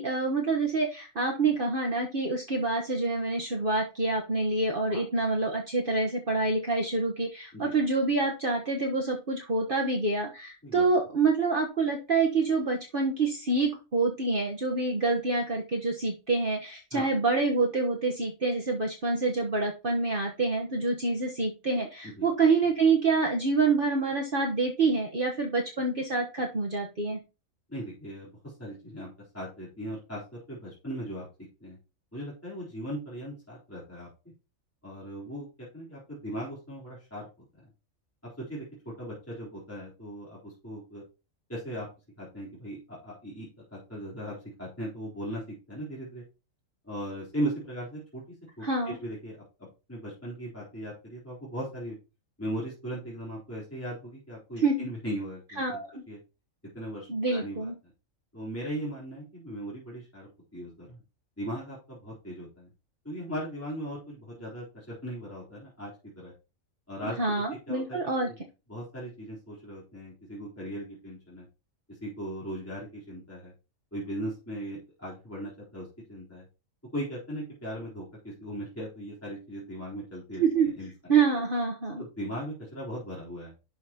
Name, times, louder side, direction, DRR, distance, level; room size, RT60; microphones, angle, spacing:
voice 1, 0.0-27.2 48.6-49.0 54.6-54.9 55.6-56.0 57.1-57.7 67.0-68.3 80.4-80.7 81.1-82.0, right 3 dB, 45° right, 0 dB, 1.4 m, -27 dB
voice 2, 27.7-29.1 29.3-31.3 31.6-31.8 32.1-34.1 34.8-35.5 35.7-37.3 38.5-41.0 41.5-41.9 42.2-46.2 46.8-48.2 48.6-51.9 52.4-55.8 56.1-56.2 56.7-57.7 58.3-61.0 61.4-62.7 63.0-66.3 66.9-67.2 67.7-68.3 68.7-71.5 72.0-73.5 73.9-76.4 76.9-80.9 82.0-83.5, equal, 10° left, -6 dB, 3.7 m, -38 dB
11.5 x 6.0 x 2.9 m, 0.30 s
omnidirectional pair, 1.4 m